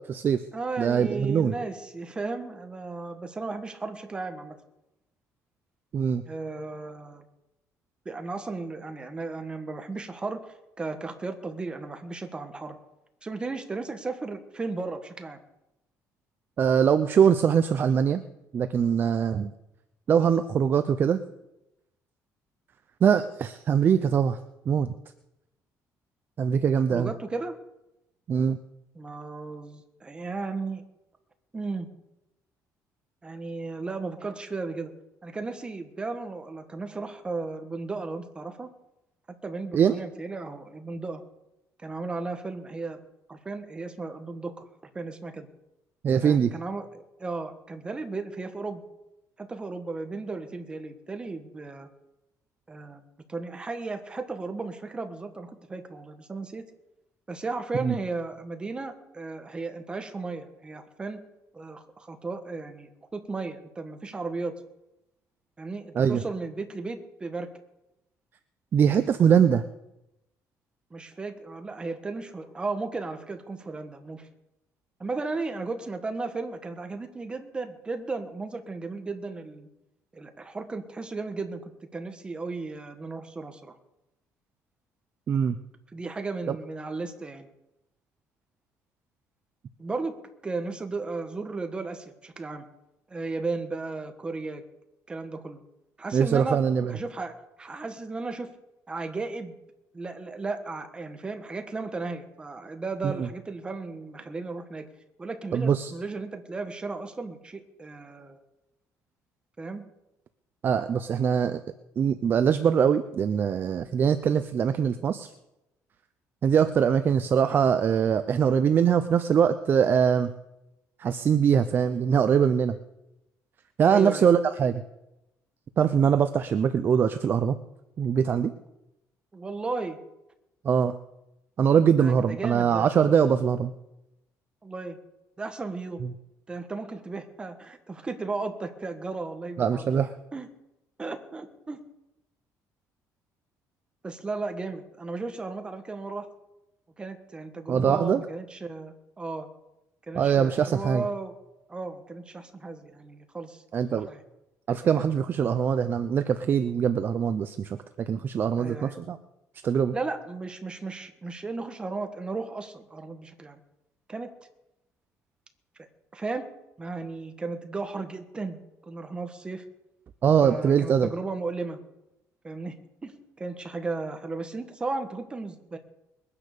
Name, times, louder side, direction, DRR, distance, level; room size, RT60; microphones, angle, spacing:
voice 1, 0.0-0.4 0.8-1.5 5.9-6.2 16.6-18.2 18.5-19.5 20.1-21.2 23.0-24.4 24.7-24.9 26.4-27.1 28.3-28.6 39.7-40.0 46.0-46.5 57.8-57.9 65.9-66.2 68.7-69.6 85.3-85.6 86.5-86.6 96.1-96.9 103.0-103.3 105.5-105.9 110.6-111.6 112.0-115.3 116.4-120.3 121.0-122.8 123.8-124.8 125.8-127.6 128.0-128.5 130.6-131.0 131.6-133.7 136.0-136.1 139.6-140.1 147.7-148.2 150.2-151.0 153.7-154.1 154.7-159.2 159.6-159.9 170.2-171.1, right 7 dB, 30° right, 11 dB, 0.6 m, -22 dB
voice 2, 0.5-4.6 6.2-7.2 8.0-12.8 13.2-15.4 26.9-27.6 28.9-30.8 31.5-31.9 33.2-34.9 35.2-38.7 39.4-41.2 41.8-43.0 43.3-44.6 44.9-45.5 46.2-46.9 47.2-48.8 49.4-51.9 52.7-53.0 53.3-56.6 57.3-61.2 61.5-64.5 65.6-67.5 70.9-74.3 75.0-79.7 80.1-81.6 81.9-83.7 85.9-87.5 89.8-90.1 90.4-92.7 93.1-94.6 95.1-95.6 96.0-96.6 96.9-98.5 98.9-99.6 99.9-104.9 105.2-108.4 109.6-109.8 123.9-124.3 129.3-130.0 132.0-132.9 134.6-135.0 135.4-136.0 136.5-140.0 140.3-140.5 141.0-141.8 144.0-146.3 147.0-149.5 150.1-151.3 151.7-153.6 153.9-154.2 158.6-159.0 159.9-163.6 164.1-164.3 166.1-166.5 166.8-168.6 168.9-169.6 170.4-171.8 172.4-172.8 173.0-175.8, right 3 dB, 15° right, 6 dB, 1.5 m, -35 dB
21.0 x 9.9 x 6.8 m, 0.93 s
cardioid pair, 175°, 6 cm